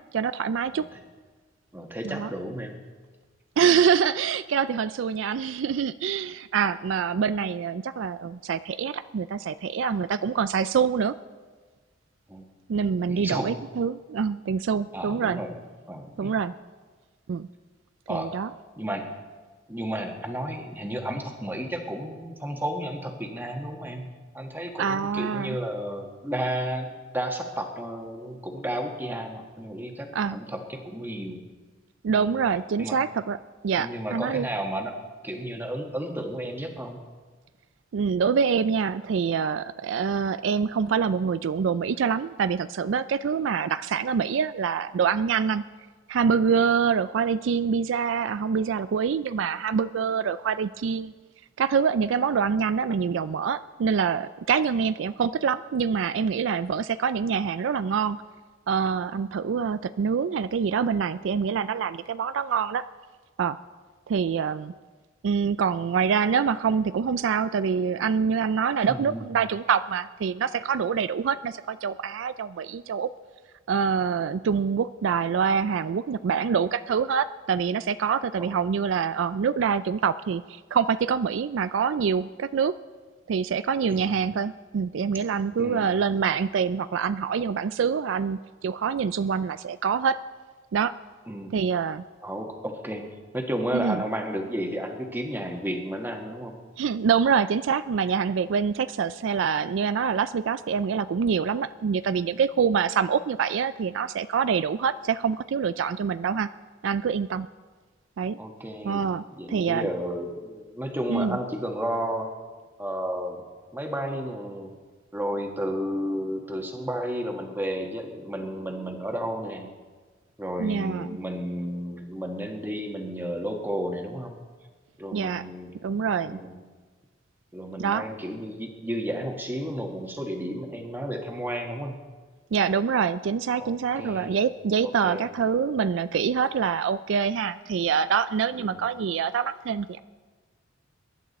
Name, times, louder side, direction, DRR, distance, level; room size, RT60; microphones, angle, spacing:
voice 1, 0.1-0.8 2.0-2.3 3.6-11.1 12.7-15.4 16.2-16.5 17.3-17.5 18.1-18.5 24.8-25.6 30.1-30.4 32.0-33.4 33.6-34.5 37.9-45.6 46.1-51.1 51.6-58.2 58.7-62.8 63.4-63.6 64.1-64.7 65.2-73.1 73.7-82.7 83.3-90.2 90.7-90.9 91.5-92.0 93.7-94.0 96.8-106.5 106.8-107.5 108.2-108.4 108.8-109.9 111.1-111.4 120.6-121.1 125.1-125.4 125.8-126.4 127.8-128.0 132.5-140.0, right 6 dB, 70° right, 14 dB, 0.3 m, -25 dB
voice 2, 1.7-2.7 12.3-12.5 13.1-13.5 14.9-15.5 15.9-16.4 18.1-18.3 18.8-19.1 19.7-24.1 24.3-31.4 32.1-32.3 32.8-33.0 33.8-34.9 35.2-37.0 68.9-69.3 78.4-78.6 83.9-84.1 85.6-85.9 91.3-91.6 92.2-93.0 93.3-96.5 108.4-112.3 112.8-113.4 113.7-114.7 115.1-119.7 120.4-124.3 125.0-125.7 126.2-126.7 127.5-132.0 133.6-134.4 135.0-135.2 138.5-138.8, equal, 10° right, 2 dB, 1.6 m, -32 dB
22.5 x 11.0 x 4.2 m, 1.4 s
head